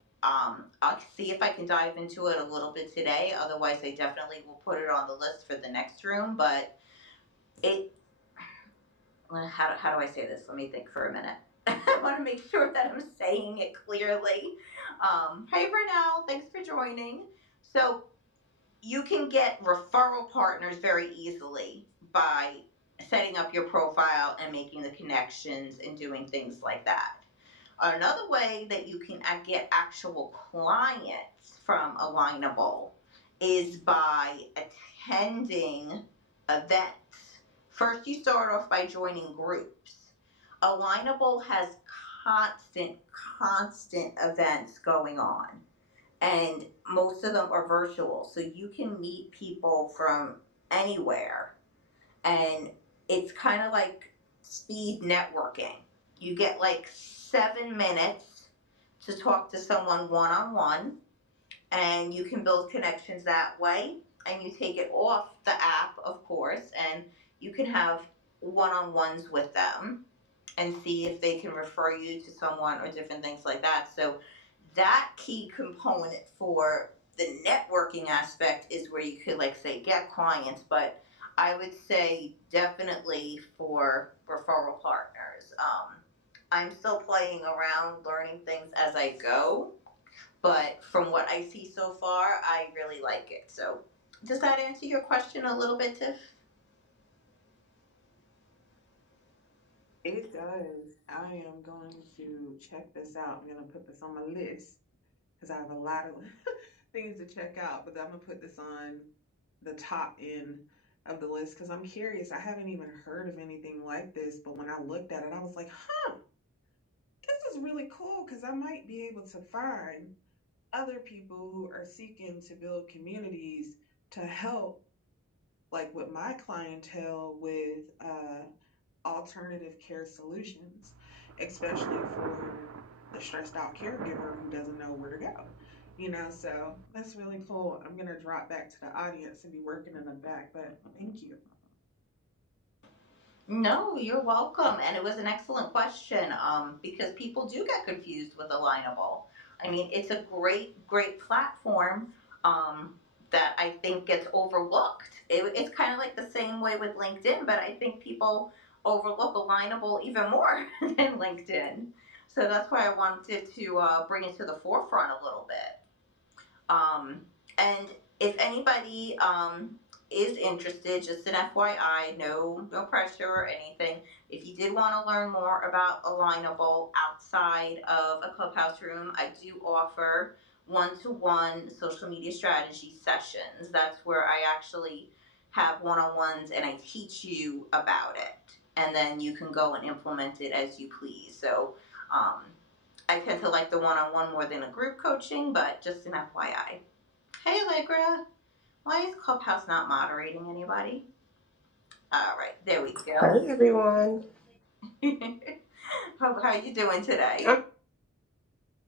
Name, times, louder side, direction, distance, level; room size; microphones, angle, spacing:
voice 1, 0.2-6.6 6.9-7.1 7.6-7.8 8.4-8.6 9.3-10.7 10.9-11.3 11.7-17.2 17.7-18.0 18.8-21.8 22.1-22.6 23.1-27.1 27.8-31.2 31.7-32.9 33.4-34.4 34.7-36.0 36.5-37.4 37.7-39.6 40.6-42.5 42.7-45.5 46.2-50.3 50.7-51.5 52.2-52.7 53.1-53.9 54.5-55.7 56.2-58.1 59.0-60.9 61.7-63.9 64.2-67.0 67.4-68.0 68.4-69.9 70.6-74.4 74.7-76.8 77.2-80.9 81.4-86.0 86.5-89.7 90.1-93.7 94.2-96.3 143.5-152.0 152.4-152.9 153.3-158.4 158.8-165.7 166.7-167.2 167.6-167.9 168.2-169.7 170.1-180.2 180.7-185.0 185.5-188.2 188.8-192.5 193.1-196.8 197.4-198.2 198.9-201.0 202.1-203.3 205.0-207.5, left 2 dB, 55° left, 0.8 m, -29 dB
voice 2, 100.0-104.7 105.4-109.1 109.6-110.6 111.1-116.2 117.2-120.1 120.7-123.7 124.1-124.7 125.7-128.5 129.0-132.7 133.1-141.4, left 2 dB, 80° left, 0.7 m, -39 dB
Thunder, 130.8-136.9, right 5 dB, 80° right, 0.4 m, -41 dB
voice 3, 203.1-204.3 207.4-207.6, left 1 dB, 5° left, 0.4 m, -23 dB
3.0 x 2.6 x 3.3 m
head